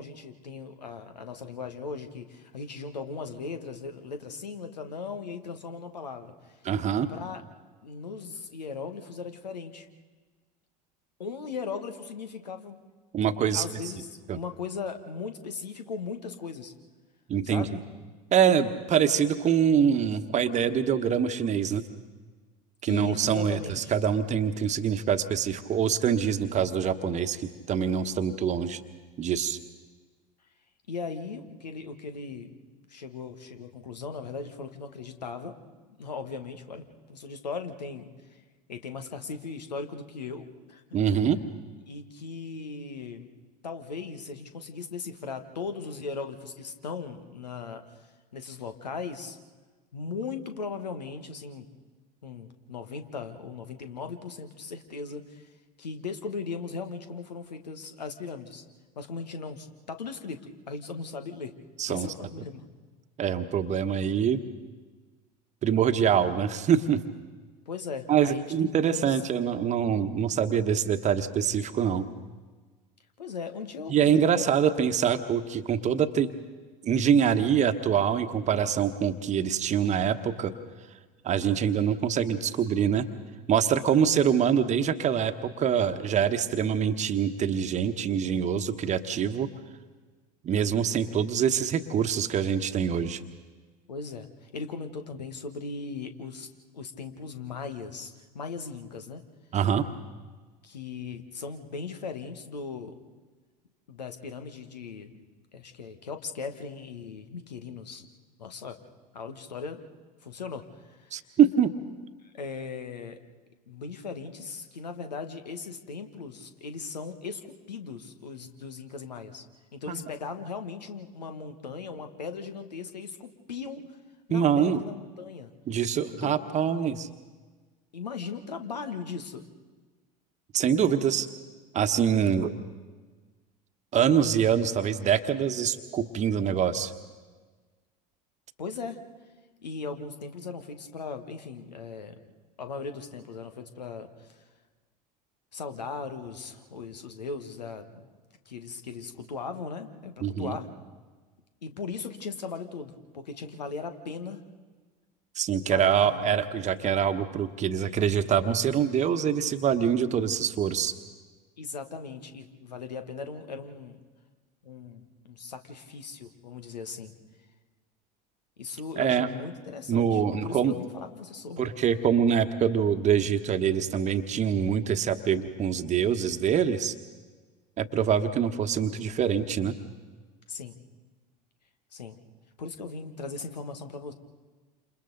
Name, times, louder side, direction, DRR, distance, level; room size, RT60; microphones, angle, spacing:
voice 1, 0.0-6.6 7.1-7.4 7.8-9.9 11.2-12.8 13.5-16.7 17.4-17.8 22.9-23.9 30.9-32.6 32.9-35.5 36.0-38.4 38.7-40.8 41.9-43.3 43.6-49.4 49.9-51.7 52.2-55.5 55.8-58.6 58.9-61.5 61.9-62.7 67.7-68.5 68.8-69.2 73.2-74.4 93.9-96.5 96.7-99.2 100.6-102.9 103.9-105.1 105.5-108.1 108.4-108.8 109.1-109.8 110.2-111.1 112.3-113.2 113.7-119.4 119.7-124.0 124.3-125.5 126.2-126.3 127.9-129.4 138.6-139.0 139.6-142.2 142.6-144.4 145.5-148.1 148.4-150.7 151.6-154.4 155.7-156.4 161.6-164.0 164.6-167.1 168.6-171.7 180.5-180.8 181.9-182.2 182.6-184.1, left 5 dB, 80° left, 8 dB, 1.4 m, -38 dB
voice 2, 6.6-7.1 13.1-13.6 14.3-14.4 17.3-17.7 18.3-21.8 22.8-28.8 29.2-29.6 40.9-41.4 61.8-62.1 63.2-64.4 65.6-67.0 68.1-72.1 73.9-76.3 76.8-80.5 81.2-83.1 83.5-89.5 90.4-93.2 99.5-99.9 111.1-111.7 119.9-120.0 124.3-124.8 125.7-127.1 130.5-131.3 131.7-132.5 133.9-136.9 150.2-150.6 155.3-160.9 169.0-169.3 169.9-170.7 171.6-176.9 177.8-179.8, right 8 dB, 35° right, 9 dB, 1.2 m, -25 dB
28.5 x 28.0 x 4.0 m, 1.4 s
figure-of-eight pair, 75°, 21 cm